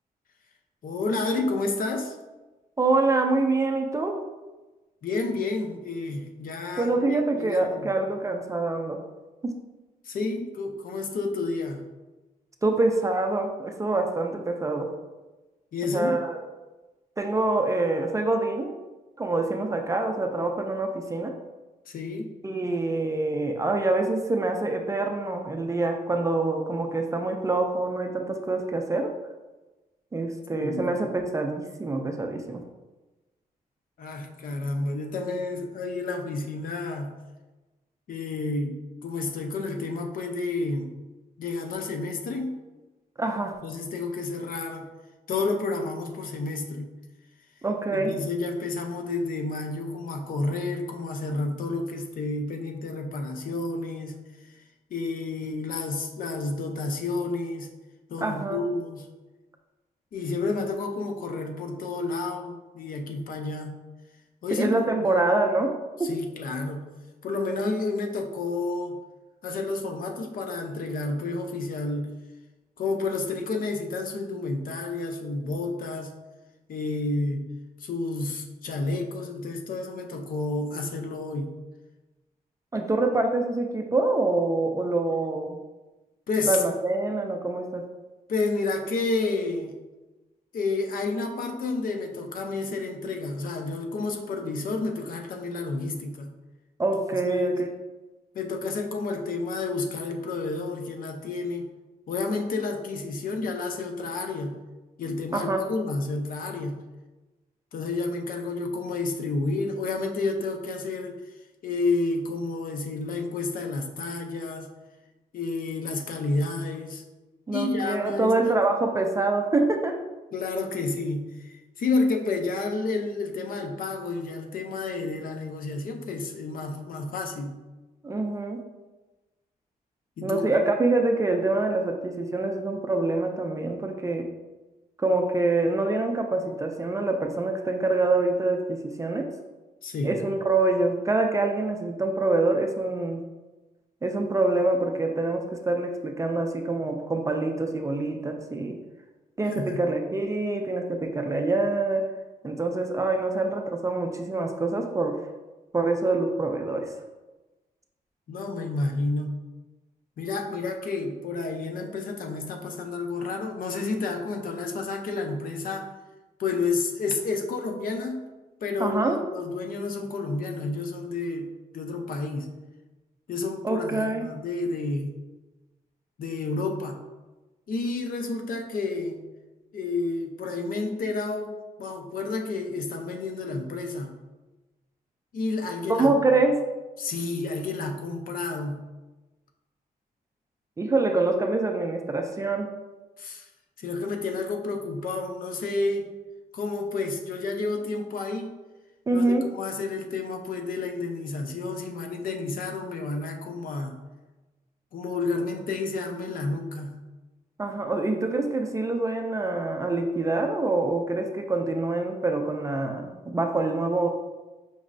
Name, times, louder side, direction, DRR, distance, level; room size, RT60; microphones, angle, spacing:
voice 1, 0.8-2.2 5.0-7.9 10.0-11.8 15.7-16.2 21.9-22.3 30.5-30.9 34.0-37.2 38.1-38.7 39.0-40.9 41.4-42.6 43.6-44.9 45.3-46.9 47.9-54.2 54.5-54.6 54.9-57.7 58.1-59.1 60.1-63.7 64.4-65.2 66.0-66.8 67.2-69.0 69.4-72.1 72.8-76.1 76.7-77.4 77.8-81.5 86.3-86.6 88.3-89.7 90.5-96.3 97.2-97.6 98.3-101.7 102.1-104.6 105.0-106.8 107.7-111.2 111.6-114.7 115.3-117.0 117.5-118.5 120.3-127.6 130.2-130.6 139.8-140.2 149.5-149.8 158.3-159.3 160.2-165.9 166.4-168.2 168.6-172.5 173.3-175.1 176.2-177.0 177.7-179.2 179.7-184.1 185.3-186.1 187.0-188.8 193.2-193.5 193.8-196.1 196.5-198.5 199.1-199.2 199.5-204.0 204.9-207.0, left 3 dB, 65° left, 4 dB, 0.6 m, -30 dB
voice 2, 2.8-4.2 6.8-9.0 9.4-9.5 12.6-14.9 15.9-16.4 17.2-18.8 19.2-21.3 22.4-29.1 30.1-32.6 43.2-43.5 47.6-48.1 58.2-58.6 64.5-65.7 66.0-66.1 82.7-85.6 86.5-87.9 96.8-97.7 105.3-105.6 117.5-120.0 128.0-128.6 130.2-134.3 135.0-139.3 140.0-143.2 144.0-148.8 149.4-152.0 152.4-155.2 155.7-156.9 168.8-169.2 173.6-174.3 185.9-186.6 190.8-192.7 199.1-199.4 207.6-214.1, right 2 dB, 20° right, 4 dB, 0.3 m, -25 dB
5.2 x 3.1 x 2.5 m, 1.1 s
wide cardioid pair, 140°, 16 cm